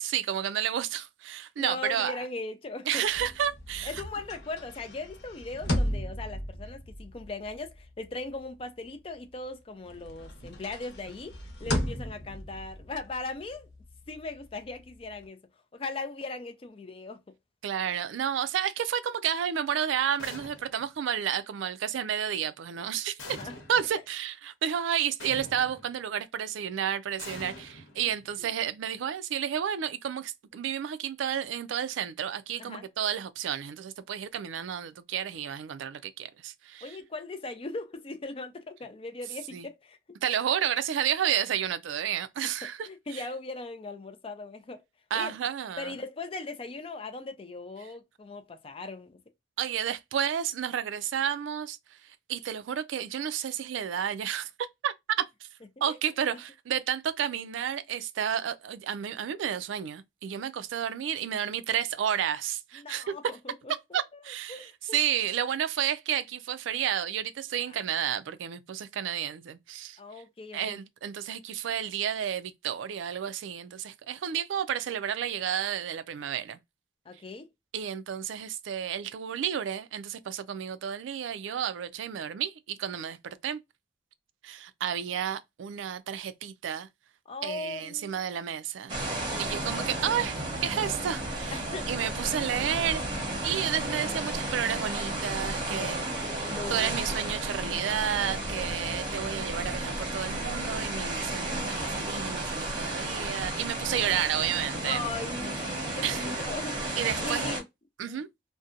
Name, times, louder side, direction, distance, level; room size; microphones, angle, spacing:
voice 1, 0.0-2.2 2.9-3.9 17.6-23.4 23.7-37.0 39.5-39.7 40.2-43.2 45.1-45.9 49.6-55.5 55.8-63.1 63.9-64.7 64.9-70.0 70.5-76.6 77.7-83.6 84.4-86.9 87.4-89.0 89.4-91.6 91.9-96.0 96.7-105.0 106.0-106.2 107.0-107.5 108.0-108.3, right 9 dB, 85° right, 0.3 m, -31 dB
voice 2, 1.6-3.1 3.8-13.7 14.1-15.4 15.7-17.2 23.4-23.5 28.4-28.5 32.6-32.8 36.8-40.2 42.4-44.8 45.1-45.3 45.8-49.2 55.9-56.0 56.3-56.4 62.7-64.2 64.5-65.0 67.7-67.8 70.0-70.8 77.1-77.5 87.3-88.2 89.3-89.5 89.7-90.0 91.5-91.9 95.7-97.0 104.8-106.8 107.2-107.6 108.0-108.2, left 3 dB, 30° left, 0.4 m, -39 dB
sound 1, 3.0-9.5 9.8-15.2, left 1 dB, 60° left, 0.9 m, -36 dB
sound 2, 20.2-20.9 23.2-24.0 25.2-26.0 27.2-28.4, left 2 dB, 90° left, 1.0 m, -44 dB
sound 3, 88.9-107.6, right 1 dB, 25° right, 0.8 m, -33 dB
2.6 x 2.2 x 2.4 m
head